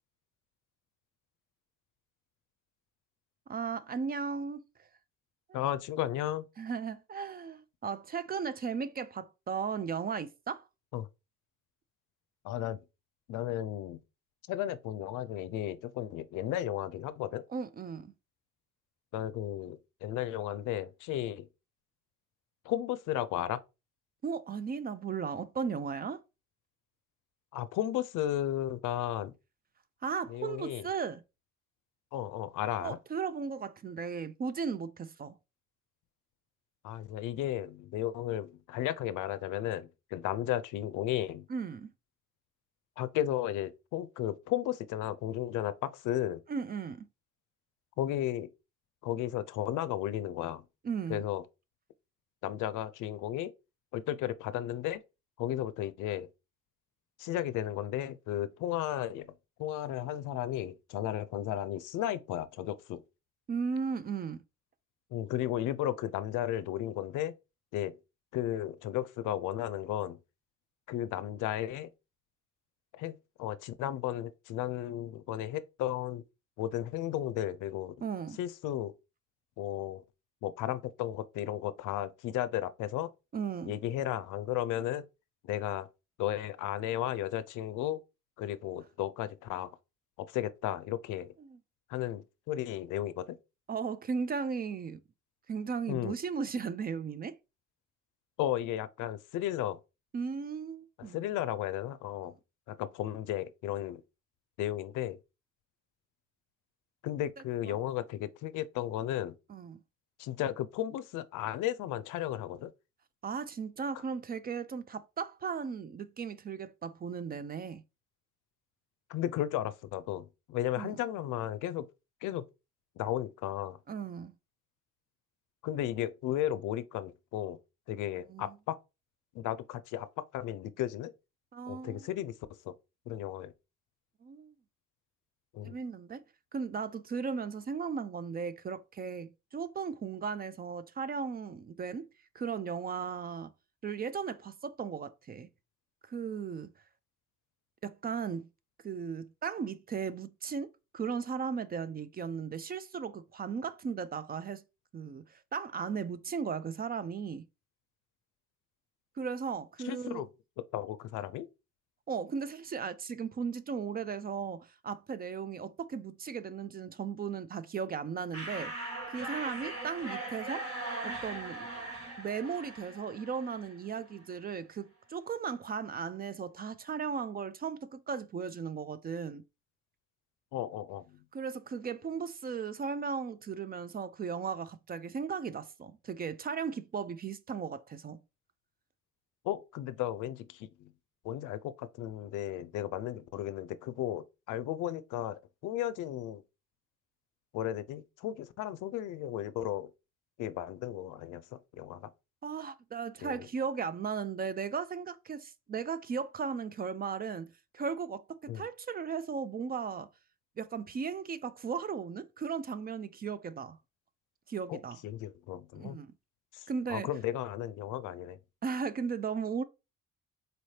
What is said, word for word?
아, 안녕. 아, 친구 안녕. 아, 최근에 재밌게 봤던 영화 있어? 어, 아, 나, 나는 최근에 본 영화 중에 이게 조금 예- 옛날 영화긴 하거든? 응, 응. 나는 그 옛날 영화인데, 혹시 폰부스라고 알아? 어, 아니, 나 몰라. 어떤 영화야? 아, 폰부스가 아, 내용이, 폰부스? 어, 어, 알아, 어, 알아? 들어본 것 같은데, 보진 못했어. 아, 진짜 이게 내용을 간략하게 말하자면은, 그 남자 주인공이 응, 밖에서 이제 폰, 그 폰부스 있잖아, 공중전화 박스. 응, 응, 거기, 거기서 전화가 울리는 거야. 응, 그래서 남자가 주인공이 얼떨결에 받았는데 거기서부터 이제 시작이 되는 건데 그 통화 통화를 한 사람이 전화를 건 사람이 스나이퍼야 저격수. 음, 음, 음, 그리고 일부러 그 남자를 노린 건데 이제 그 저격수가 원하는 건 그 남자의 행- 어, 지난번 지난번에 했던 모든 행동들 그리고 어, 실수 뭐, 뭐 바람 폈던 것들 이런 거 다 기자들 앞에서 응. 얘기해라. 안 그러면은 내가 너의 아내와 여자친구 그리고 너까지 다 없애겠다. 이렇게 하는 스토리 내용이거든. 어, 굉장히, 굉장히 음. 무시무시한 내용이네? 어, 이게 약간 스릴러, 음, 아, 스릴러라고 해야 되나? 어, 약간 범죄 이런 내용인데 근데 그 그래서, 영화가 되게 특이했던 거는 어. 진짜 그 폰부스 안에서만 촬영을 하거든. 아, 진짜? 그럼 되게 좀 답답한 느낌이 들겠다, 보는 내내. 근데 그럴 줄 알았어, 나도. 왜냐면 한 응, 장면만 계속, 계속 나오니까. 응. 근데 이게 의외로 몰입감 있고 되게 음. 압박, 나도 같이 압박감이 느껴지는? 어, 되게 어, 스릴 있었어. 그런 영화에. 음, 음, 재밌는데? 근데 나도 들으면서 생각난 건데, 그렇게 좁은 공간에서 촬영된 그런 영화를 예전에 봤었던 것 같아. 그, 약간 그 땅 밑에 묻힌 그런 사람에 대한 얘기였는데, 실수로 그 관 같은 데다가 해, 그 땅 안에 묻힌 거야, 그 사람이. 그래서 그 실수로 였다고, 그 사람이? 어, 근데 사실 아, 지금 본지 좀 오래돼서 앞에 내용이 어떻게 묻히게 됐는지는 전부는 다 기억이 안 나는데 그 사람이 땅 밑에서 어떤 메모리 돼서 일어나는 이야기들을 그 조그만 관 안에서 다 촬영한 걸 처음부터 끝까지 보여주는 거거든. 어, 어, 어. 그래서 그게 폰부스 설명 들으면서 그 영화가 갑자기 생각이 났어. 되게 촬영 기법이 비슷한 것 같아서. 어, 근데 나 왠지 기, 뭔지 알 것 같은데 내가 맞는지 모르겠는데 그거 알고 보니까 꾸며진 뭐라 해야 되지? 속이, 사람 속이려고 일부러 이게 만든 거 아니었어? 영화가? 아, 나 잘 내용이? 기억이 안 나는데 내가 생각했, 내가 기억하는 결말은 결국 어떻게 응. 탈출을 해서 뭔가 약간 비행기가 구하러 오는 그런 장면이 기억에 나. 기억이 어? 나. 비행기가 그렇구나. 음. 아, 근데, 그럼 내가 아는 영화가 아니네. 아, 근데 너무 오래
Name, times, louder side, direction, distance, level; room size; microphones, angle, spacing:
voice 1, 3.5-4.6 5.5-5.6 6.6-10.7 17.5-18.1 24.2-26.2 30.0-31.2 32.8-35.3 41.5-41.9 46.5-47.1 50.8-51.2 63.5-64.4 78.0-78.4 83.3-83.7 91.4-91.6 93.7-95.0 95.5-97.4 100.1-101.2 107.7-107.8 109.5-109.8 113.2-117.8 120.8-121.0 123.9-124.3 128.3-128.5 131.5-132.1 134.2-134.5 135.6-136.2 136.5-142.1 142.3-143.5 143.8-145.5 146.1-146.7 147.8-148.5 148.8-154.6 154.9-157.4 159.2-160.2 162.1-170.7 171.0-171.8 172.2-179.4 181.3-188.2 202.4-210.1 210.6-213.8 214.5-215.0 215.7-216.1 216.7-217.1 218.6-219.6, right 6 dB, 30° right, 0.4 m, -36 dB
voice 2, 5.5-6.5 10.9-11.1 12.4-12.8 13.3-14.0 14.5-17.4 19.1-21.5 22.6-23.6 27.5-29.3 30.3-30.9 32.1-33.0 36.8-41.5 43.0-46.4 48.0-48.5 49.0-50.6 51.1-51.4 52.4-53.5 53.9-55.0 55.4-56.3 57.2-59.3 59.6-63.0 65.1-67.3 67.7-67.9 68.3-70.2 70.9-71.9 72.9-76.2 76.6-77.9 78.4-78.9 79.6-80.0 80.4-83.1 83.7-85.0 85.4-85.9 86.2-88.0 88.4-89.7 90.2-91.3 91.9-93.4 95.9-96.2 98.4-99.8 101.0-102.3 102.7-104.0 104.6-105.2 107.0-109.3 110.2-112.7 119.1-121.8 122.2-122.4 123.0-123.8 125.6-127.6 127.9-128.8 129.3-130.1 130.3-131.1 131.7-132.3 132.6-132.7 133.1-133.5 135.5-135.8 159.8-160.3 160.7-161.5 180.5-181.2 189.4-190.9 191.2-196.4 197.5-199.9 200.4-202.1 203.2-203.5 208.5-208.6 214.7-216.0 216.5-218.4, left 12 dB, 85° left, 0.5 m, -34 dB
sound 1, 168.3-173.9, right 2 dB, 50° right, 2.1 m, -40 dB
4.1 x 2.7 x 3.2 m
cardioid pair, 90°, 30 cm